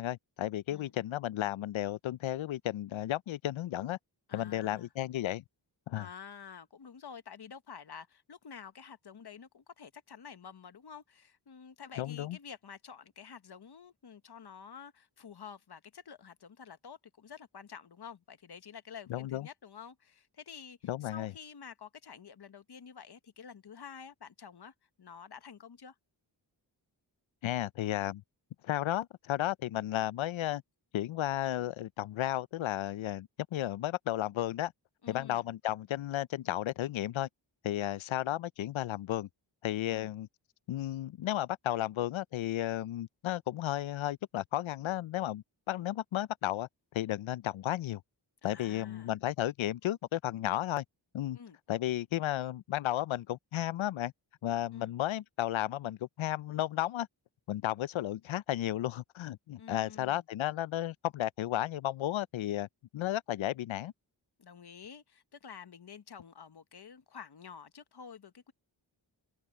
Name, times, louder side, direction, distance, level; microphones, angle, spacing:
voice 1, 0.0-4.0 4.3-5.4 5.9-6.1 12.0-12.4 19.1-19.5 20.9-21.3 27.4-28.2 28.6-30.6 30.9-34.7 35.1-37.3 37.6-39.3 39.6-40.3 40.7-48.0 48.4-50.8 51.1-51.4 51.7-54.1 54.4-57.1 57.5-62.7 62.9-63.9, left 13 dB, 80° left, 0.6 m, -33 dB
voice 2, 4.3-4.9 5.9-25.9 35.0-35.5 39.9-40.1 48.4-49.1 51.3-51.6 54.7-54.9 59.6-60.2 64.4-68.5, left 7 dB, 55° left, 1.3 m, -50 dB
cardioid pair, 40°, 47 cm